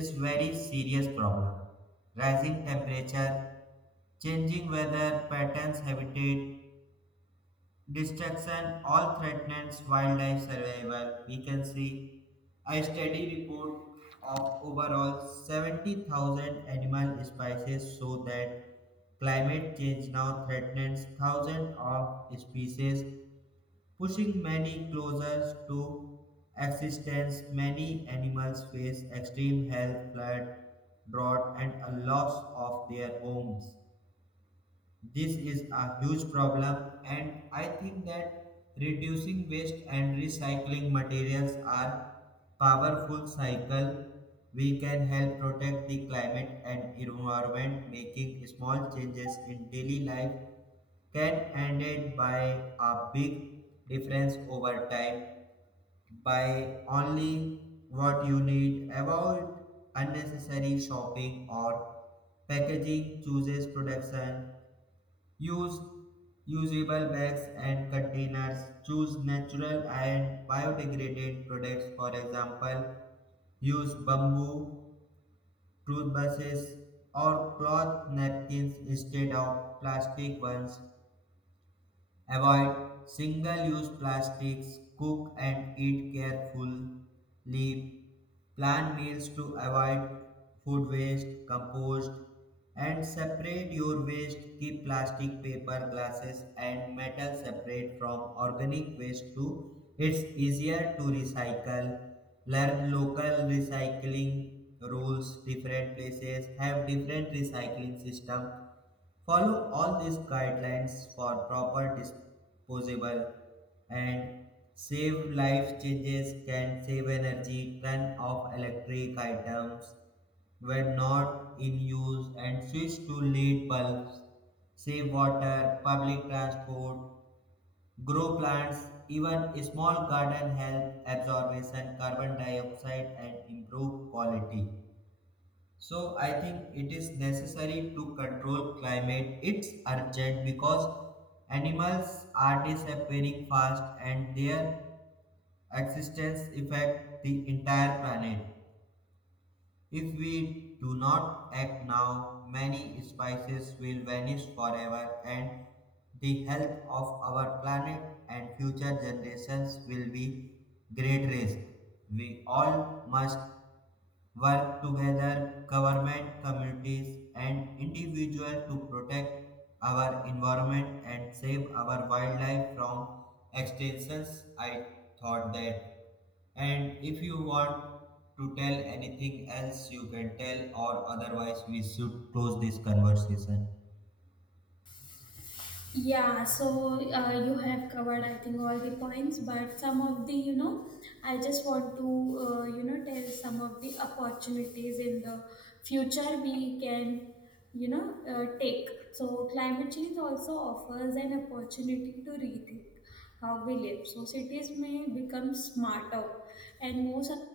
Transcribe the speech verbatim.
is very serious problem. Rising temperature, changing weather patterns, habitat destruction, all threatens wildlife survival. We can see a steady report of overall seventy thousand animal species show that climate change now threatens thousands of species, pushing many closer to existence. Many animals face extreme health, flood, drought, and a loss of their homes. This is a huge problem, and I think that reducing waste and recycling materials are powerful cycle. We can help protect the climate and environment. Making small changes in daily life can end it by a big difference over time. Buy only what you need, avoid unnecessary shopping or packaging, chooses production, use usable bags and containers, choose natural and biodegraded products, for example, use bamboo toothbrushes or cloth napkins instead of plastic ones. Avoid single-use plastics. Cook and eat carefully. Plan meals to avoid food waste. Compost and separate your waste. Keep plastic, paper, glasses, and metal separate from organic waste too. It's easier to recycle. Learn local recycling rules. Different places have different recycling system. Follow all these guidelines for proper disposable and save life. Changes can save energy. Turn off electric items when not in use and switch to L E D bulbs. Save water, public transport, grow plants. Even a small garden help absorption carbon dioxide and improve quality. So I think it is necessary to control climate. It's urgent because animals are disappearing fast and their existence affect the entire planet. If we do not act now, many species will vanish forever and the health of our planet and future generations will be great risk. We all must work together, government, communities, and individuals to protect our environment and save our wildlife from extinctions. I thought that. And if you want to tell anything else, you can tell, or otherwise, we should close this conversation. Yeah, so uh, you have covered, I think, all the points, but some of the, you know, I just want to, uh, you know, tell some of the opportunities in the future we can, you know, uh, take. So, climate change also offers an opportunity to rethink how we live. So, cities may become smarter and more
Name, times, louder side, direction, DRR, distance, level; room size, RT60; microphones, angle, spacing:
voice 1, 0.0-1.6 2.2-3.4 4.2-6.5 7.9-12.0 12.7-15.2 15.5-18.5 19.2-23.0 24.0-26.1 26.5-30.5 31.1-33.6 35.1-38.4 38.8-42.0 42.6-44.0 44.5-50.3 51.1-53.4 53.9-55.2 56.1-57.5 57.9-59.5 59.9-61.8 62.5-64.4 65.4-65.8 66.5-72.9 73.6-74.7 75.9-76.7 77.1-80.8 82.3-86.9 87.5-87.8 88.6-90.1 90.7-92.1 92.8-99.6 100.0-101.9 102.5-104.5 104.8-108.5 109.3-112.1 112.7-113.3 113.9-114.3 114.8-119.8 120.6-124.0 124.9-127.0 128.0-128.8 129.1-134.7 135.8-140.9 141.5-144.7 145.7-148.4 149.9-150.5 150.8-155.5 156.2-158.0 158.3-160.4 160.9-161.5 162.1-163.4 164.4-169.3 169.8-173.1 173.5-174.8 175.2-175.8 176.6-177.9 178.4-183.6, right 1 dB, 30° right, 4 dB, 5.4 m, -32 dB
voice 2, 185.1-197.3 197.7-207.4, right 1 dB, 25° left, 0 dB, 6.1 m, -34 dB
20.0 x 18.0 x 9.1 m, 1.0 s
head